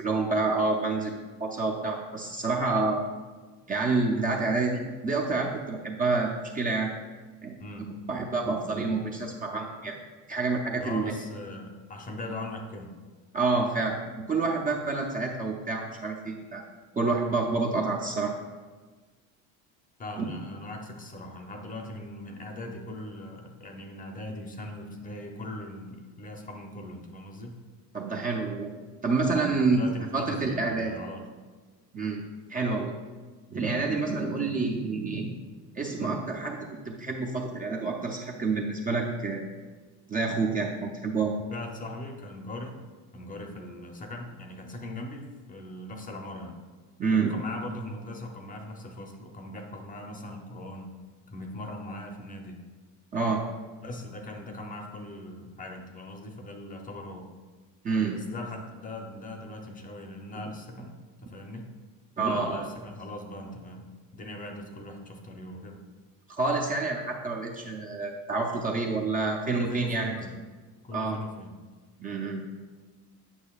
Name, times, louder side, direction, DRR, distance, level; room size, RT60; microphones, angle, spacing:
voice 1, 0.0-3.1 3.7-6.9 7.4-7.6 8.1-10.0 10.3-11.1 13.3-14.0 14.3-16.6 17.0-18.3 20.2-20.3 27.9-28.7 29.0-29.8 30.1-30.9 31.9-32.2 32.5-32.9 33.5-35.4 35.7-39.5 40.1-41.3 47.0-47.3 53.1-53.4 57.8-58.2 62.2-62.7 66.4-70.2 70.9-71.2 72.0-72.4, right 3 dB, 25° right, -1 dB, 0.5 m, -28 dB
voice 2, 7.6-7.9 10.8-12.9 20.0-27.6 29.3-31.3 41.5-42.8 43.1-46.6 47.2-50.9 51.3-52.6 53.8-57.3 58.1-61.7 62.2-63.9 64.1-65.8 69.5-70.4 70.8-71.5, left 1 dB, 20° left, 3 dB, 0.6 m, -40 dB
8.5 x 6.0 x 2.3 m, 1.4 s
cardioid pair, 140°, 38 cm